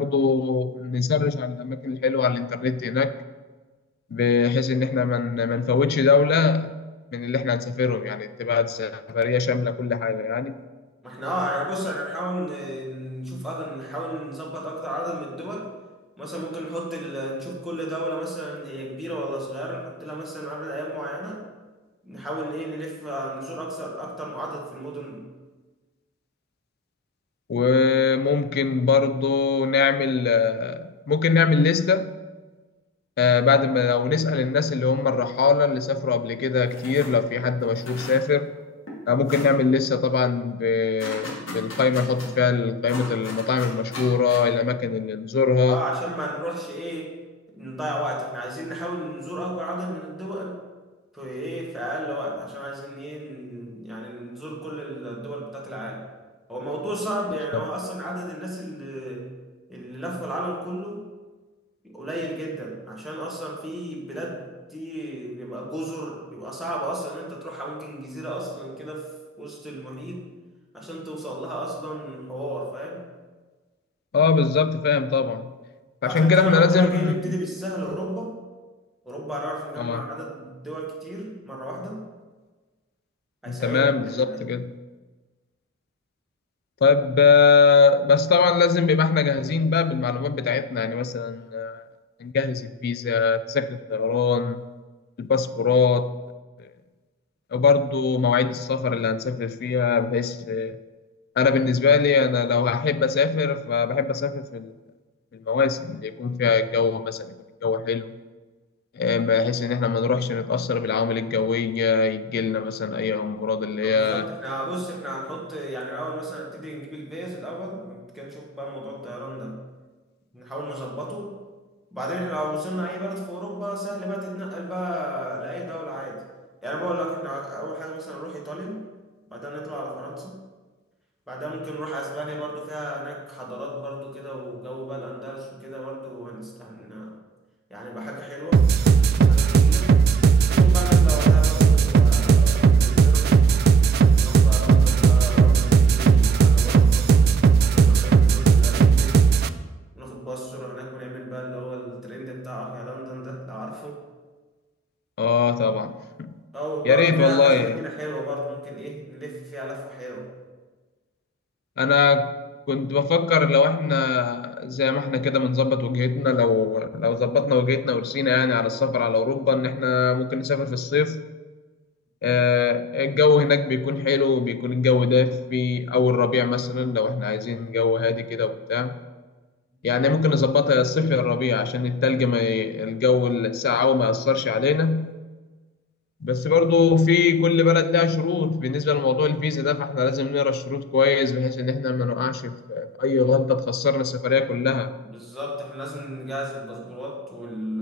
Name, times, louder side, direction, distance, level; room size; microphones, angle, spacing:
voice 1, 0.0-3.2 4.1-6.7 7.1-10.6 27.5-32.1 33.2-38.5 39.1-45.8 57.5-57.6 74.1-75.5 76.0-77.4 79.8-80.1 83.5-84.7 86.8-91.8 92.2-94.6 95.2-96.1 96.6-96.7 97.5-100.8 101.4-104.7 105.5-107.3 107.6-108.1 109.0-114.2 155.2-156.4 156.9-157.8 161.8-162.4 162.7-171.2 172.2-179.0 179.8-185.2 186.2-194.9, left 5 dB, 55° left, 0.4 m, -22 dB
voice 2, 11.0-15.7 16.2-21.4 22.0-25.3 45.7-47.1 47.6-50.6 51.1-56.0 56.5-59.3 59.7-61.1 61.8-69.1 69.4-70.3 70.7-73.1 76.1-78.4 79.0-82.0 83.4-84.4 113.8-119.6 120.3-121.3 121.9-126.2 126.6-128.8 129.3-130.3 131.3-137.2 137.7-139.9 140.5-143.4 144.1-149.3 149.9-154.0 156.5-160.3 195.1-197.8, equal, ahead, 1.5 m, -33 dB
Onion Sounds, 36.7-37.1 37.6-38.5 38.9-39.0 39.3-39.5 41.0-42.3 42.9-44.5, left 1 dB, 85° left, 1.9 m, -36 dB
sound 1, 138.5-149.5, right 5 dB, 55° right, 0.3 m, -17 dB
7.8 x 4.8 x 5.4 m
head